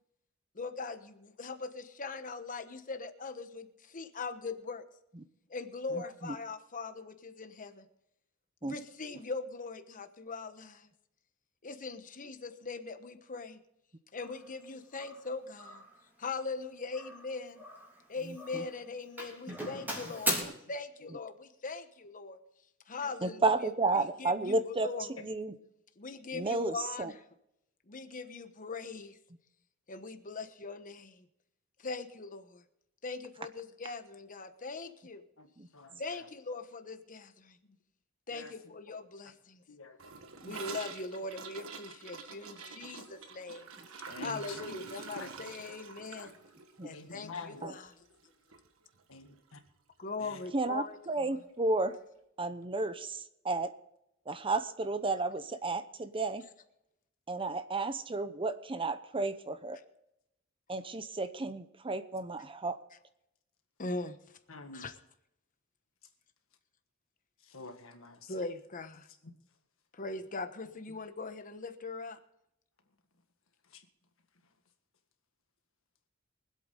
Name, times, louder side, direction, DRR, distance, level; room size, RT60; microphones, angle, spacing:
voice 1, 0.5-4.8 5.5-7.9 8.6-10.9 11.6-13.6 14.1-15.8 16.2-17.6 18.1-22.4 22.9-25.1 26.0-27.2 27.9-29.2 29.9-31.3 31.8-32.6 33.0-35.2 36.0-37.6 38.3-39.6 40.4-43.7 44.0-46.3 46.8-47.9 50.0-51.4 63.8-64.2 64.7-65.0 68.3-69.1 69.9-72.2, left 3 dB, 40° left, 8 dB, 1.1 m, -41 dB
voice 2, 5.9-6.4 8.6-8.7 18.2-18.6 23.2-25.6 26.3-27.1 35.6-35.7 40.4-40.5 46.8-46.9 47.6-47.7 50.5-52.0 52.4-53.7 54.3-56.4 57.3-59.8 60.7-62.8, right 3 dB, 25° right, 11 dB, 0.7 m, -32 dB
Doorbell, 14.2-14.4 14.9-15.3 15.6-16.0 16.9-18.0 18.3-18.8 19.2-20.4, equal, 10° right, 3.5 m, -37 dB
Gurgling / Toilet flush, 40.0-48.3 48.5-48.7 48.9-49.4 49.7-49.8 50.1-50.2 51.1-51.2, right 5 dB, 75° right, 1.4 m, -47 dB
voice 3, 44.1-44.6 45.2-45.5 46.2-46.3 46.9-47.6 49.1-49.6 50.2-50.4 64.5-64.8 67.5-68.3 73.7-73.8, left 4 dB, 70° left, 6 dB, 1.7 m, -47 dB
24.0 x 8.3 x 3.8 m, 0.81 s
head